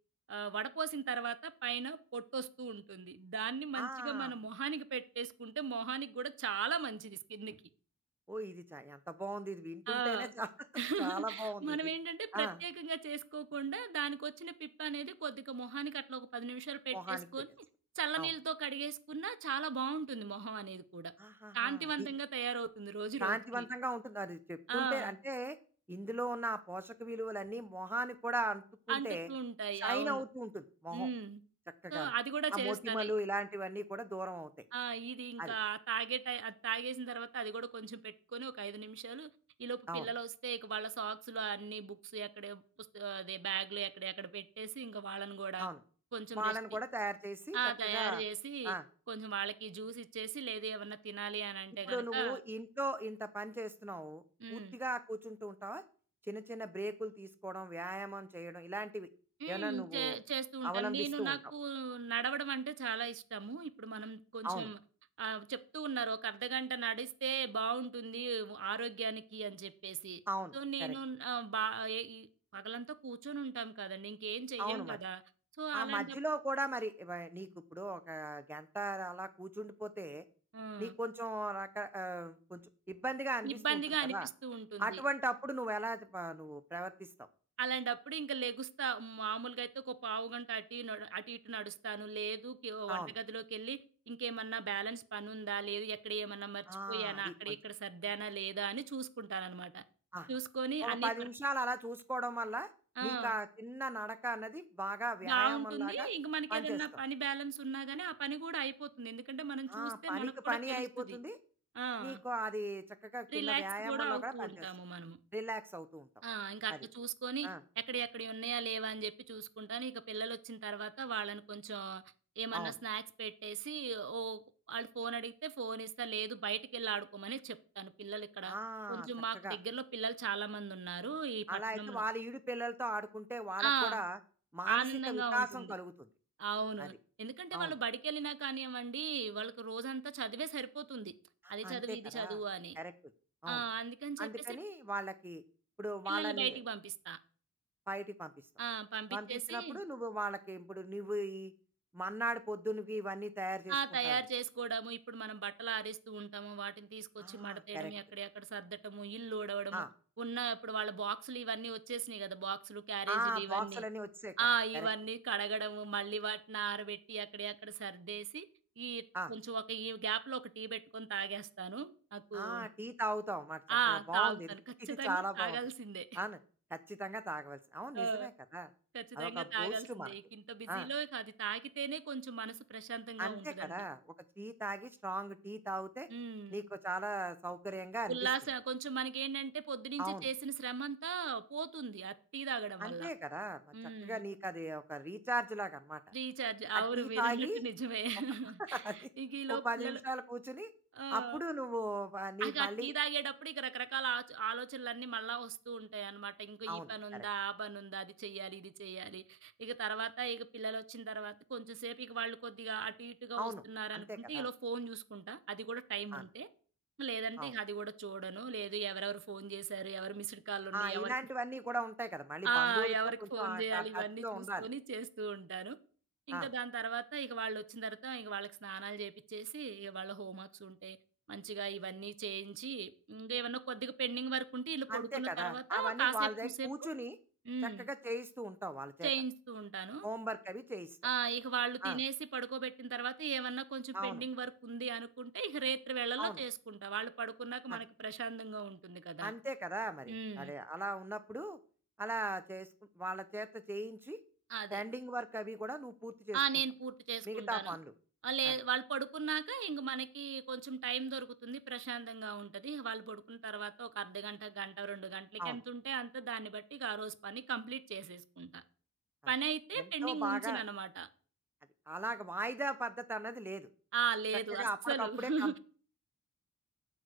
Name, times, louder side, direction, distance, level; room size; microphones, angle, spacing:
voice 1, 0.3-7.6 9.9-10.3 10.8-17.5 18.0-21.1 21.5-23.6 24.7-25.1 28.9-30.2 30.9-31.4 31.9-33.1 34.7-39.3 39.6-42.6 42.9-45.7 46.1-46.6 47.5-48.7 49.1-52.4 54.4-54.8 59.4-64.8 65.2-70.2 70.5-72.3 72.5-75.2 75.6-76.2 80.5-80.9 83.4-85.0 87.6-93.8 94.1-99.8 100.3-101.3 103.0-103.3 105.2-111.2 111.7-112.2 113.3-115.2 116.2-117.5 117.8-122.0 122.4-124.4 124.7-128.5 128.9-132.0 133.6-134.0 134.7-135.7 136.4-136.9 137.2-141.1 141.5-142.8 143.5-144.3 146.1-147.2 148.6-149.8 153.7-159.8 160.2-163.8 164.4-168.5 168.8-172.7 173.7-174.6 174.9-176.2 177.9-178.3 178.9-183.8 186.1-186.6 188.1-193.1 193.7-194.2 196.1-198.8 199.2-200.0 201.0-201.4 202.4-216.5 217.0-221.1 222.4-225.8 226.3-231.0 231.3-236.7 237.5-237.9 239.0-240.1 241.0-249.3 250.1-250.5 254.5-254.8 256.3-257.8 258.2-268.6 269.3-271.1 273.9-275.6, right 6 dB, 55° right, 0.7 m, -38 dB
voice 2, 3.8-4.3 8.3-10.5 11.0-11.9 12.3-12.6 16.9-17.3 18.2-18.3 21.2-22.1 23.2-25.6 25.9-29.3 29.8-31.1 31.8-32.1 32.5-34.6 35.4-35.5 39.9-40.1 45.6-45.8 46.3-47.6 47.8-48.2 48.6-48.8 51.9-54.2 54.5-55.8 56.3-59.1 59.5-60.2 60.6-61.4 64.4-64.7 70.3-70.9 74.6-75.0 75.7-80.2 80.8-82.6 82.9-83.8 84.1-84.3 84.8-87.1 92.9-93.1 96.7-97.6 100.1-100.3 100.8-102.7 103.0-106.1 106.5-106.8 109.7-111.4 112.0-114.6 115.3-116.1 116.7-116.8 117.4-117.6 122.5-122.8 128.5-129.1 129.4-129.6 131.5-134.2 134.5-136.1 136.8-136.9 137.5-137.7 141.4-142.4 142.8-142.9 143.4-143.6 144.2-145.4 145.8-146.6 147.9-148.3 149.1-151.5 151.9-153.8 154.0-154.2 157.2-157.9 159.7-159.9 163.1-164.3 164.7-164.9 169.1-169.3 172.3-173.6 173.9-174.5 174.8-175.6 176.2-176.4 176.7-178.7 179.2-180.1 180.7-180.9 183.2-184.0 184.4-186.1 186.5-188.2 190.0-190.3 192.8-193.6 194.0-196.0 196.7-197.6 198.6-199.1 199.5-200.7 201.1-202.9 206.7-207.3 213.4-213.6 213.9-214.4 216.1-216.2 217.4-217.5 220.7-222.9 223.2-224.7 226.3-226.5 234.9-237.2 237.6-239.1 240.0-240.9 241.8-242.0 243.9-244.2 246.2-246.4 247.7-247.8 249.2-251.6 252.0-252.7 253.0-254.2 254.7-256.4 257.2-257.9 258.4-258.5 265.4-265.6 269.8-270.6 271.9-273.7 274.5-275.6, right 1 dB, 10° right, 0.7 m, -39 dB
8.2 x 7.1 x 6.3 m
head